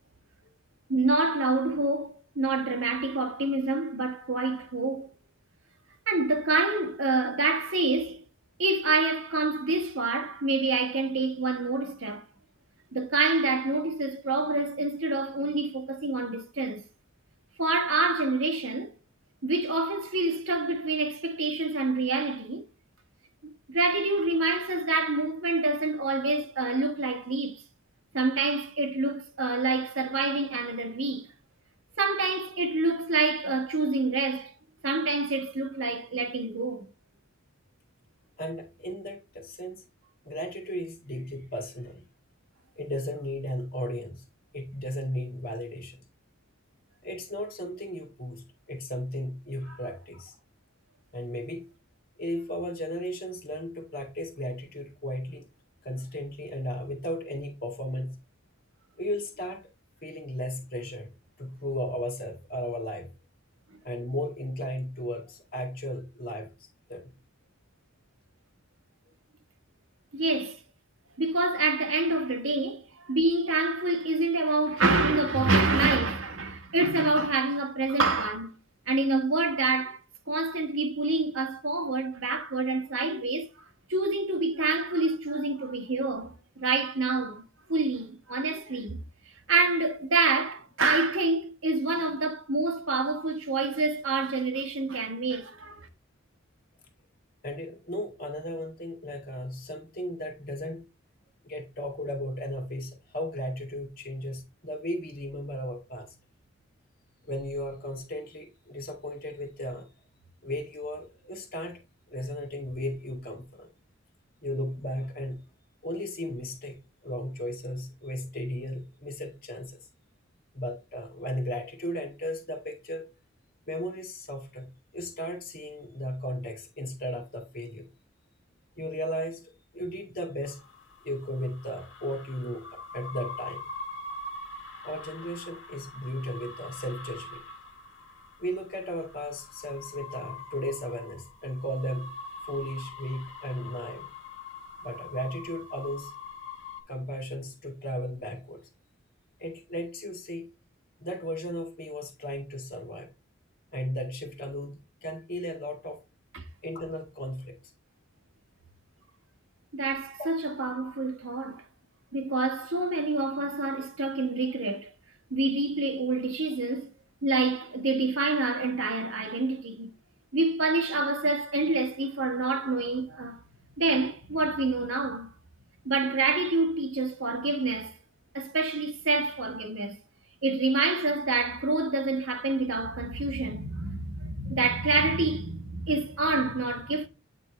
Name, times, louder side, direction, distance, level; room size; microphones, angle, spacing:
voice 1, 0.9-5.1 6.1-8.2 8.6-12.2 12.9-16.8 17.6-18.9 19.4-22.6 23.4-27.6 28.1-31.3 32.0-34.5 34.8-36.9 49.7-49.8 70.1-70.6 71.2-78.6 78.9-80.0 80.3-83.5 83.9-89.0 89.5-95.9 156.3-156.4 159.7-161.6 162.1-164.9 165.3-166.9 167.2-169.9 170.3-173.4 173.8-175.3 175.8-177.9 178.3-180.0 180.4-187.1, right 3 dB, 80° right, 1.4 m, -27 dB
voice 2, 38.4-39.8 40.2-42.0 42.8-44.2 44.5-46.0 47.0-50.4 51.1-51.6 52.2-55.4 55.8-58.2 59.0-59.6 60.0-61.1 61.4-63.1 63.8-67.1 97.4-100.8 101.4-106.1 107.2-109.9 110.4-111.8 112.1-113.7 114.4-115.4 115.8-116.8 117.0-119.8 120.5-123.0 123.7-124.7 124.9-127.9 128.8-129.4 129.7-130.6 131.0-132.6 132.9-133.6 134.8-137.4 138.4-142.1 142.4-144.1 144.8-146.1 146.9-148.6 149.4-150.5 151.0-153.1 153.7-156.0 156.6-157.6 160.2-160.3, equal, 50° left, 2.1 m, -35 dB
sound 1, 130.4-146.8, left 3 dB, 70° left, 1.6 m, -43 dB
9.0 x 4.2 x 3.2 m
head